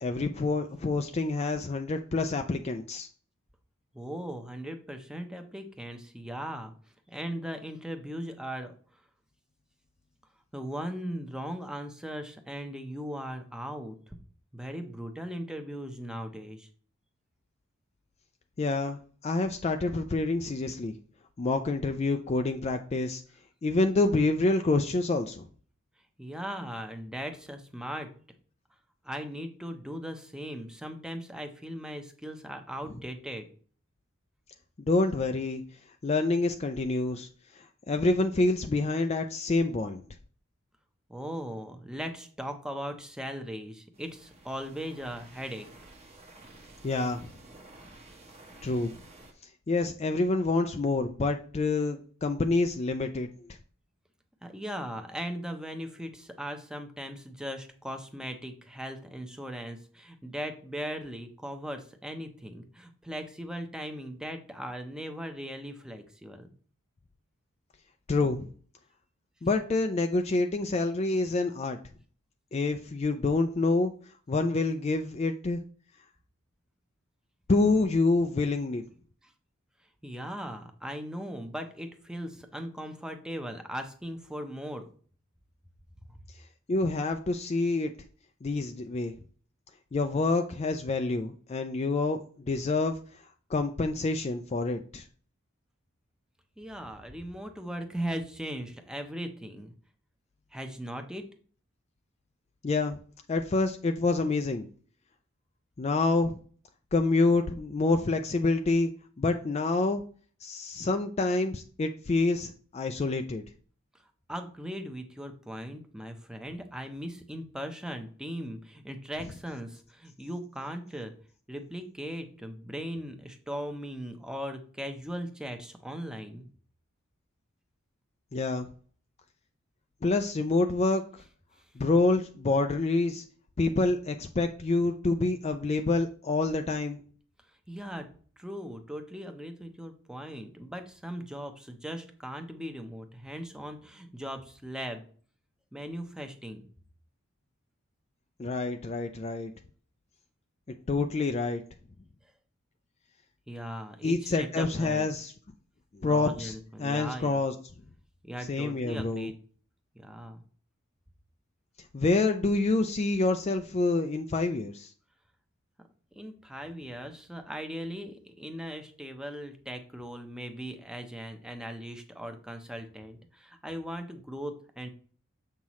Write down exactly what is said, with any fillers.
Every po- posting has one hundred plus applicants. Oh, one hundred percent applicants, yeah. And the interviews are one wrong answers and you are out. Very brutal interviews nowadays. Yeah, I have started preparing seriously. Mock interview, coding practice, even though behavioral questions also. Yeah, that's a smart. I need to do the same. Sometimes I feel my skills are outdated. Don't worry, learning is continuous. Everyone feels behind at same point. Oh, let's talk about salaries. It's always a headache. Yeah, true. Yes, everyone wants more, but uh, companies limit it. Uh, yeah, and the benefits are sometimes just cosmetic health insurance that barely covers anything. Flexible timing that are never really flexible. True. But uh, negotiating salary is an art. If you don't know, one will give it to you willingly. Yeah, I know, but it feels uncomfortable asking for more. You have to see it this way. Your work has value and you deserve compensation for it. Yeah, remote work has changed everything, has not it? Yeah, at first it was amazing. Now commute, more flexibility, but now sometimes it feels isolated. Agreed with your point, my friend. I miss in person team interactions. You can't uh, replicate brainstorming or casual chats online. Yeah. Plus remote work, broad boundaries, people expect you to be available all the time. Yeah, true. Totally agreed with your point. But some jobs just can't be remote. Hands on jobs, lab, manufacturing. Right, right, right. It totally right. Yeah, Each each setup setup has has pros pros and cons. and Yeah, yeah. cons. Yeah, Same totally here, bro. agreed. Yeah. Where do you see yourself uh, in five years? In five years, uh, ideally in a stable tech role, maybe as an analyst or consultant. I want growth and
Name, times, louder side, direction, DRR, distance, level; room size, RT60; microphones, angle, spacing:
voice 1, 0.0-3.1 18.6-21.0 21.4-23.2 23.6-25.4 34.8-35.6 36.0-37.3 37.6-40.0 46.8-47.3 48.6-49.0 49.7-53.6 68.1-68.5 69.4-71.8 72.5-73.9 74.3-75.6 77.5-78.8 86.7-87.9 88.4-89.2 89.9-93.0 93.5-95.0 102.6-103.0 103.3-104.7 105.8-106.4 106.9-108.9 109.2-110.0 110.4-113.4 128.3-128.7 130.0-131.0 131.8-133.2 133.6-137.0 148.4-149.5 150.9-151.6 154.0-155.3 155.9-157.5 158.5-159.3 161.9-164.9, left 3 dB, 30° left, 6 dB, 0.4 m, -27 dB
voice 2, 3.9-6.7 7.1-8.7 10.5-14.2 14.5-16.7 26.2-28.1 29.0-33.5 41.1-45.6 54.4-66.5 79.2-79.3 80.0-84.9 86.1-86.2 96.6-99.7 100.5-101.2 114.3-121.1 121.5-126.5 137.7-138.1 138.4-145.0 145.7-146.6 153.5-155.1 156.1-157.4 158.2-159.3 159.9-160.4 166.2-174.9, equal, 5° right, 5 dB, 0.7 m, -38 dB
sound 1, 43.9-49.3, right 2 dB, 30° right, 1.1 m, -52 dB
7.3 x 5.6 x 3.0 m, 0.44 s
head